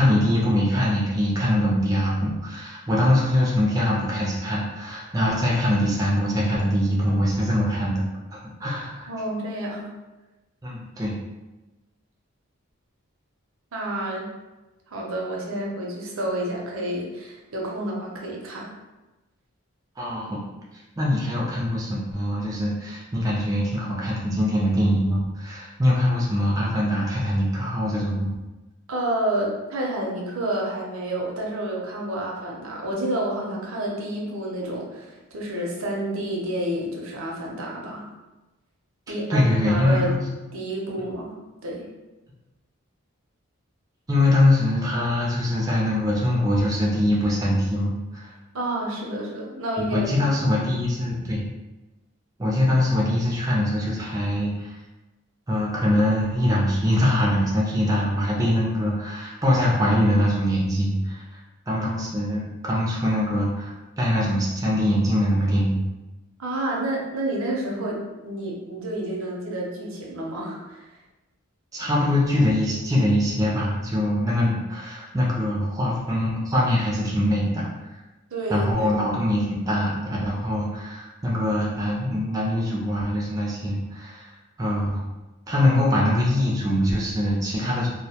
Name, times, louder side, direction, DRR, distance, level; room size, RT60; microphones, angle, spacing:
voice 1, 0.0-8.0 8.3-9.1 10.6-11.2 20.0-20.4 21.0-28.3 39.3-40.2 44.1-48.3 49.8-51.4 52.4-54.7 55.5-61.4 61.7-65.8 71.7-77.7 78.5-84.3 84.6-85.0 85.5-87.9, left 1 dB, 15° right, -4 dB, 0.3 m, -23 dB
voice 2, 9.1-9.9 13.7-14.3 14.9-18.7 28.9-38.1 39.1-40.1 40.5-41.3 41.6-41.9 48.5-50.6 66.4-70.9 78.3-79.0, right 1 dB, 70° right, -2 dB, 0.6 m, -29 dB
2.1 x 2.1 x 2.7 m, 1.1 s
head